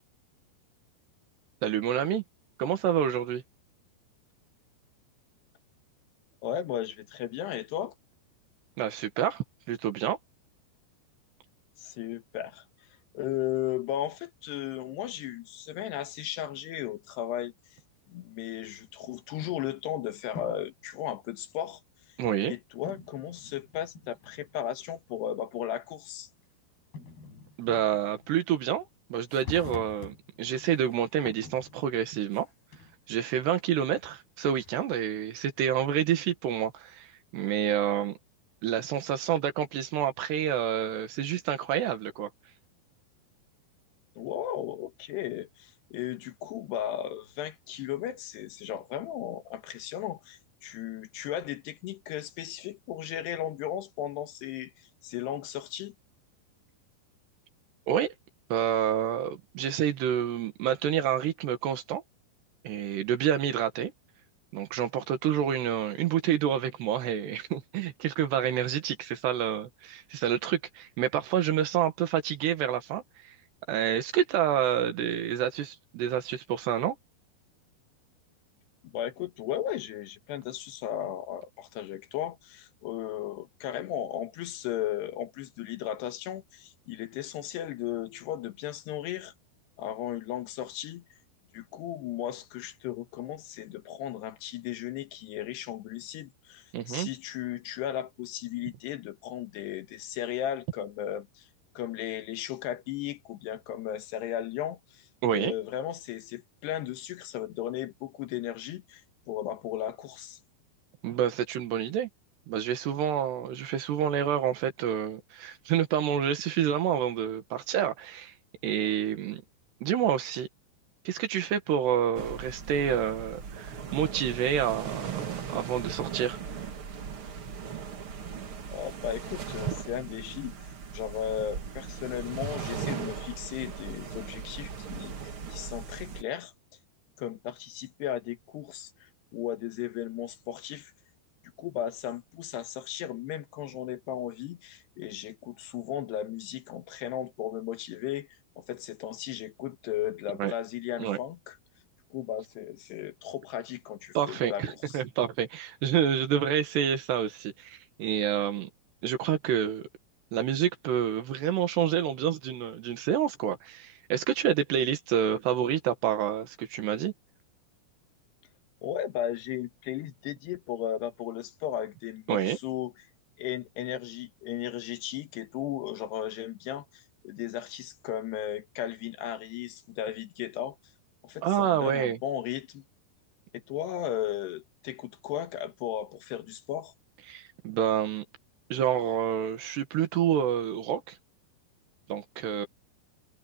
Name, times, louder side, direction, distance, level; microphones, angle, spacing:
voice 1, 1.6-2.2 2.6-3.4 8.8-10.2 22.2-22.6 27.6-28.8 29.1-32.5 33.1-37.1 37.3-38.2 38.6-42.3 57.9-58.1 58.5-62.0 62.6-63.9 64.5-73.0 73.7-77.0 96.7-97.1 105.2-105.5 111.0-112.1 112.5-118.3 118.6-119.4 119.8-120.5 121.1-126.4 150.4-150.5 151.0-151.2 154.2-158.7 159.0-159.8 160.3-167.1 172.3-172.6 181.4-182.2 187.3-188.3 188.7-191.2 192.1-192.7, right 10 dB, 80° right, 3.9 m, -28 dB
voice 2, 6.4-8.0 11.8-12.6 13.2-17.5 18.1-21.8 22.5-26.3 44.2-54.7 55.0-55.9 78.8-89.3 89.8-91.0 91.5-101.5 101.8-105.1 105.3-109.0 109.3-110.4 128.7-130.5 130.9-135.1 135.5-136.5 137.2-140.9 141.6-148.3 148.6-151.6 152.1-155.0 168.8-172.9 173.4-180.8 181.2-182.8 183.5-186.9, left 11 dB, 80° left, 3.4 m, -35 dB
sound 1, 18.9-19.8 20.2-20.8 21.5-21.6 22.8-24.8 25.1-25.2 26.4-26.5 26.9-28.8 29.2-33.0 33.5-35.1, left 4 dB, 65° left, 8.2 m, -47 dB
sound 2, 122.1-136.2, right 7 dB, 45° right, 1.9 m, -38 dB
omnidirectional pair, 4.8 m